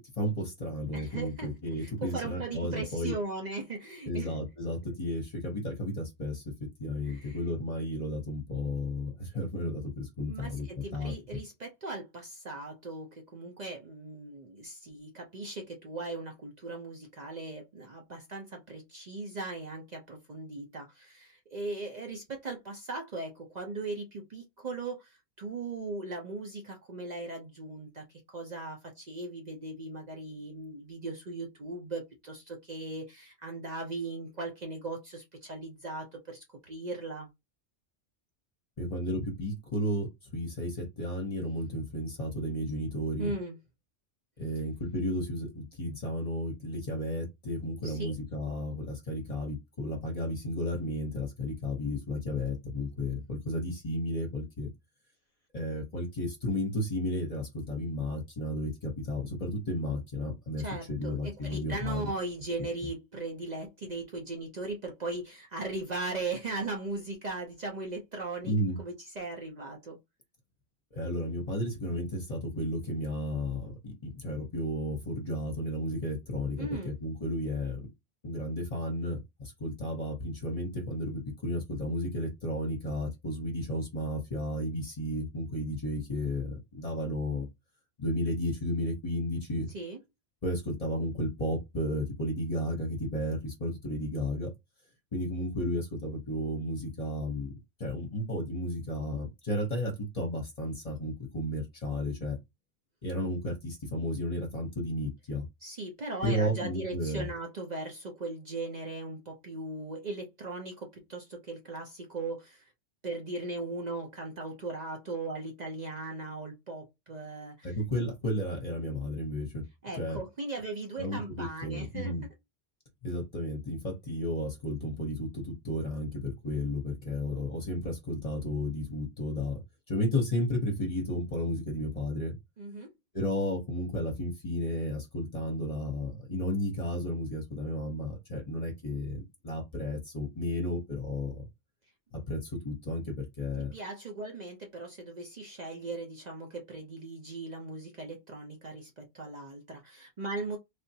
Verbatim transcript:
Ti fa un po' strano comunque che tu Può pensi fare a un una po' di cosa poi impressione. esatto, esatto, ti esce. Capita capita spesso effettivamente. Quello ormai l'ho dato un po' cioè ormai l'ho dato per Ma scontato, un po' senti, ma ri tardi. rispetto al passato che comunque, mhmm, si capisce che tu hai una cultura musicale abbastanza precisa e anche approfondita. Ehm, rispetto al passato, ecco, quando eri più piccolo, tu la musica come l'hai raggiunta? Che cosa facevi? Vedevi magari, mhmm, video su YouTube piuttosto che andavi in qualche negozio specializzato per scoprirla? E quando ero più piccolo, sui sei sette anni, ero molto influenzato dai miei genitori. Mh. Ehm, in quel periodo si us utilizzavano le chiavette, comunque la Sì. musica la scaricavi co la pagavi singolarmente, la scaricavi sulla chiavetta, comunque qualcosa di simile, qualche ehm, qualche strumento simile te l'ascoltavi in macchina, dove ti capitava soprattutto in macchina, a me Certo, succedeva e che quali mio padre erano i generi prediletti dei tuoi genitori per poi arrivare alla musica, diciamo, elettronica, Mh. come ci sei arrivato? Eh, allora mio padre sicuramente è stato quello che mi ha i i cioè proprio forgiato nella musica elettronica, perché Mh. comunque lui è un grande fan, ascoltava principalmente quando ero più piccolino, ascoltava musica elettronica, tipo Swedish House Mafia, A-B-C, comunque i D J che davano duemiladieci, duemilaquindici. Sì. Poi ascoltava comunque il pop, tipo Lady Gaga, Katy Perry, soprattutto Lady Gaga. Quindi comunque lui ascoltava proprio musica mhmm, cioè un un po' di musica cioè in realtà era tutto abbastanza comunque commerciale, cioè erano comunque artisti famosi, non era tanto di nicchia. Sì, però era Però già comunque direzionato verso quel genere un po' più elettronico, piuttosto che il classico, per dirne uno, cantautorato all'italiana o il pop. Ecco quella quella era era mia madre invece. Cioè Ecco, quindi avevi due era un po' questo campane. mh. Esattamente, infatti io ascolto un po' di tutto tuttora anche per quello, perché ho ho sempre ascoltato di tutto da cioè ovviamente ho sempre preferito un po' la musica di mio padre, Mh-mh. però comunque alla fin fine ascoltandola in ogni caso la musica che ascolta mia mamma, cioè non è che la apprezzo meno, però apprezzo tutto, anche Ti perché piace ugualmente, però se dovessi scegliere diciamo che prediligi la musica elettronica rispetto all'altra. Ma il mo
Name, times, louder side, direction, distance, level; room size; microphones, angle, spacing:
voice 1, 0.2-3.1 4.1-6.4 6.8-11.1 38.8-43.3 44.4-54.7 55.5-62.1 68.4-68.8 70.9-77.9 78.2-87.5 88.0-89.7 90.4-94.5 95.1-97.5 97.8-102.4 103.0-105.4 106.2-107.3 117.6-119.6 120.0-120.2 121.0-122.2 123.0-129.6 129.9-132.4 133.1-141.5 142.1-143.7, left 1 dB, 35° left, 0.9 m, -33 dB
voice 2, 0.9-1.5 1.8-4.3 7.1-7.4 10.3-37.3 43.2-43.6 47.8-48.1 60.6-70.0 76.6-77.0 89.7-90.0 105.6-112.7 113.0-118.1 119.8-122.1 132.6-132.9 143.7-150.6, right 3 dB, 45° right, 0.7 m, -38 dB
3.4 x 2.5 x 2.7 m
omnidirectional pair, 1.1 m